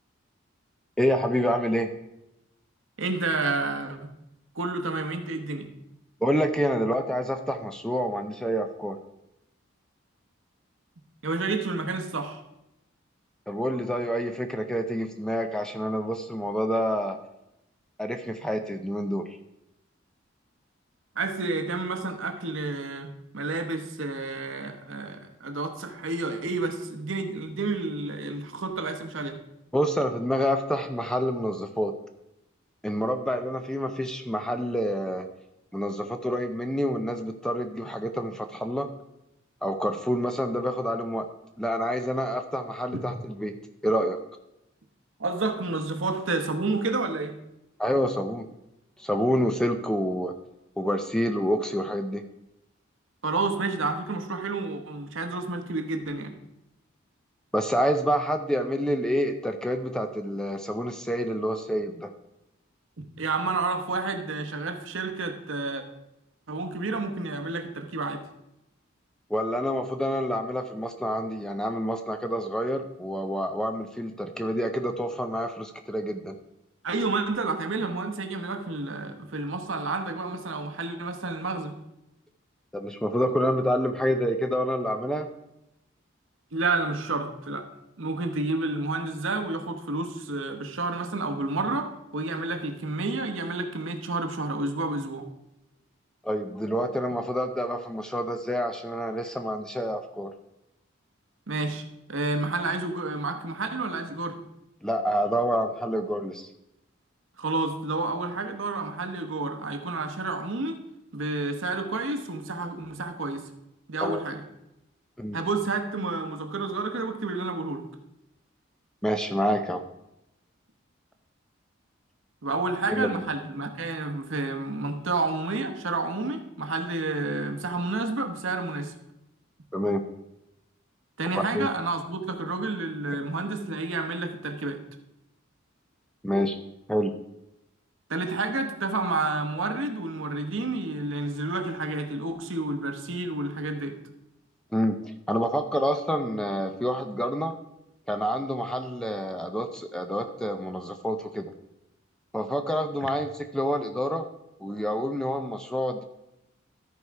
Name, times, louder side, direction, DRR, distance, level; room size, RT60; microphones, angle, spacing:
voice 1, 1.0-1.9 6.2-9.0 13.5-17.2 18.0-19.4 29.7-31.9 32.8-35.3 35.7-38.9 39.6-41.3 41.6-43.5 43.8-44.2 47.8-48.5 49.0-50.3 50.8-52.2 57.5-62.1 69.3-76.4 82.7-85.3 96.2-100.3 104.8-106.5 114.0-114.2 115.2-115.4 119.0-119.8 122.9-123.2 129.7-130.0 131.3-131.7 136.2-136.6 136.9-137.1 144.7-147.6 148.1-151.5 152.3-154.3 154.6-156.0, equal, 5° left, 6 dB, 0.5 m, -28 dB
voice 2, 3.0-4.1 4.5-5.7 11.2-12.4 21.1-29.4 42.9-43.0 45.2-47.3 53.2-56.4 63.0-65.8 66.5-68.2 76.8-81.7 86.5-87.7 88.0-95.3 101.5-104.4 107.4-110.8 111.1-113.5 113.9-114.4 115.3-117.8 122.4-128.9 131.2-134.8 138.1-144.0 153.0-153.1, right 3 dB, 75° right, 6 dB, 1.0 m, -30 dB
13.5 x 4.8 x 4.7 m, 0.88 s
head